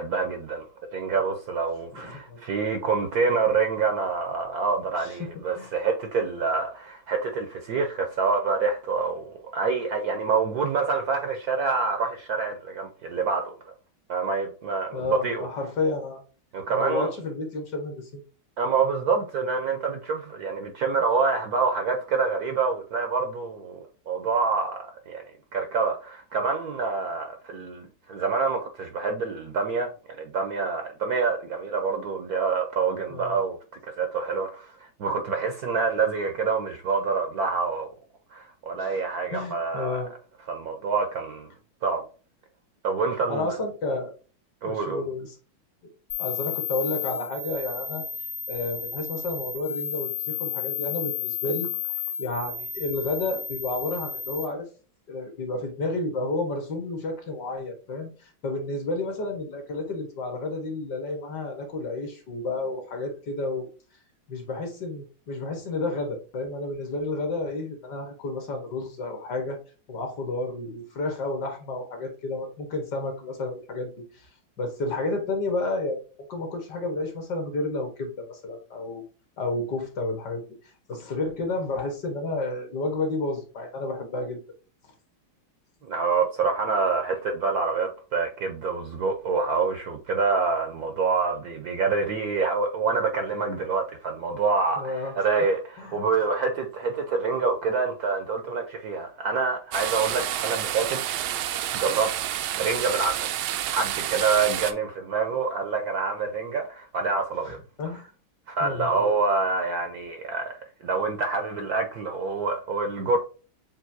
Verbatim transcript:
بحبها جدا. رنجة بص، لو في كونتينر رنجة انا اقدر عليه. بس حتة ال حتة الفسيخ سواء بقى ريحته او اي يعني موجود مثلا في اخر الشارع، اروح الشارع اللي جنب اللي بعده ما ي- ما ما بطيئه حرفيا آه. ما وكمان. بقعدش في البيت يوم شم النسيم. اما بالظبط، لان انت بتشوف يعني بتشم روائح بقى وحاجات كده غريبة، وتلاقي برضو موضوع يعني كركبة كمان. آه، في ال- في زمان انا ما كنتش بحب البامية. يعني البامية البامية جميلة برضو، ليها طواجن بقى اه وافتكاسات وحلوة. كنت بحس انها لزجة كده ومش بقدر ابلعها و... ولا اي حاجة ف... اه فالموضوع كان صعب. طب وانت انا ال... اصلا ك مش قول قول. قول. اصل انا كنت اقول لك على حاجه، يعني انا آه، من حيث مثلا موضوع الرنجه والفسيخ والحاجات دي، انا بالنسبه لي يعني الغداء بيبقى عباره عن اللي هو عارف، آه، بيبقى في دماغي، بيبقى هو مرسوم له شكل معين، فاهم؟ فبالنسبه لي مثلا الاكلات اللي بتبقى على الغداء دي، اللي الاقي معاها ناكل عيش وبقى وحاجات كده و... مش بحس ان مش بحس ان ده غدا، فاهم؟ انا بالنسبه لي الغدا ايه؟ ان انا هاكل مثلا رز او حاجه ومعاه خضار وفراخ او لحمه وحاجات كده، ممكن سمك مثلا، الحاجات دي. بس الحاجات التانية بقى يعني ممكن ما اكلش حاجه بالعيش مثلا، غير لو كبده مثلا او او كفته والحاجات دي. بس غير كده بحس ان انا الوجبه دي باظت، مع ان انا بحبها جدا. هو بصراحة أنا حتة بقى العربيات كبدة وسجق وحواوشي وكده، الموضوع بي- بيجري ريقي وأنا بكلمك دلوقتي، فالموضوع آه. رايق. وحتة حتة الرنجة وكده، أنت أنت قلت مالكش فيها. أنا عايز أقول لك السنة اللي فاتت جربت رنجة بالعسل. حد كده اتجنن في دماغه قال لك أنا هعمل رنجة وبعدين عسل أبيض. يا فاللي نهار هو ابيض. يعني آه، لو أنت حابب الأكل و- والجرعة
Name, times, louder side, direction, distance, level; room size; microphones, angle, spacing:
voice 1, 0.0-13.6 14.1-15.5 16.5-17.1 18.6-25.2 25.5-33.6 34.0-37.9 38.3-40.0 40.5-41.5 41.8-42.0 42.8-43.6 44.6-45.1 85.8-101.0 101.7-102.2 102.6-107.6 108.5-113.2, right 4 dB, 65° right, 1.0 m, -26 dB
voice 2, 2.0-2.4 5.0-5.3 5.6-5.7 14.9-16.2 16.7-18.2 33.1-33.4 38.8-39.0 39.3-40.1 43.3-44.1 44.6-45.3 46.2-48.0 48.5-54.7 55.1-63.7 64.3-69.6 69.9-73.9 74.6-76.0 76.3-79.0 79.4-80.4 80.9-84.4 94.8-95.2 95.8-96.0 107.8-108.0 108.6-109.1, left 2 dB, 55° left, 1.8 m, -31 dB
ringing ears, 46.1-54.5, left 8 dB, 80° left, 2.1 m, -32 dB
sound 1, 99.7-104.7, right 11 dB, 85° right, 1.4 m, -29 dB
7.2 x 2.6 x 2.6 m
omnidirectional pair, 2.2 m